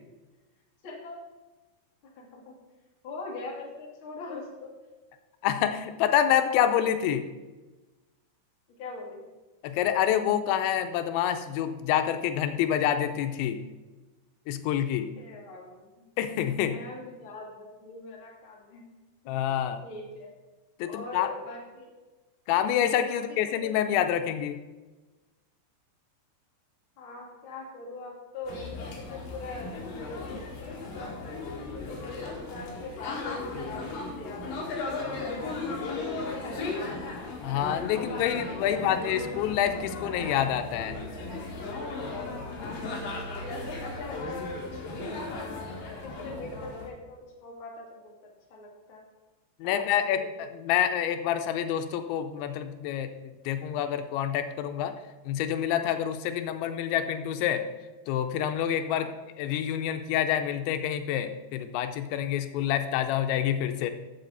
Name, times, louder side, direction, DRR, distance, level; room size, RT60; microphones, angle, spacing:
voice 1, 0.8-1.2 2.0-2.6 3.0-4.7 8.7-9.2 15.2-16.1 16.6-18.9 19.2-20.3 20.8-21.9 23.1-23.7 27.0-31.4 31.8-36.8 37.9-39.0 42.3-43.3 43.8-44.8 45.3-48.1 48.5-49.1 49.6-50.6 58.9-59.2, left 3 dB, 35° left, -3 dB, 2.2 m, -42 dB
voice 2, 5.4-7.2 9.6-13.6 14.5-15.1 16.2-16.7 19.3-19.8 20.8-21.3 22.5-24.6 37.4-41.0 49.6-54.9 55.3-57.6 58.1-59.1 59.4-63.9, left 10 dB, 85° left, 8 dB, 2.9 m, -27 dB
sound 1, 28.4-46.9, left 3 dB, 55° left, 3.2 m, -36 dB
13.0 x 7.4 x 3.9 m, 1.2 s
omnidirectional pair, 5.3 m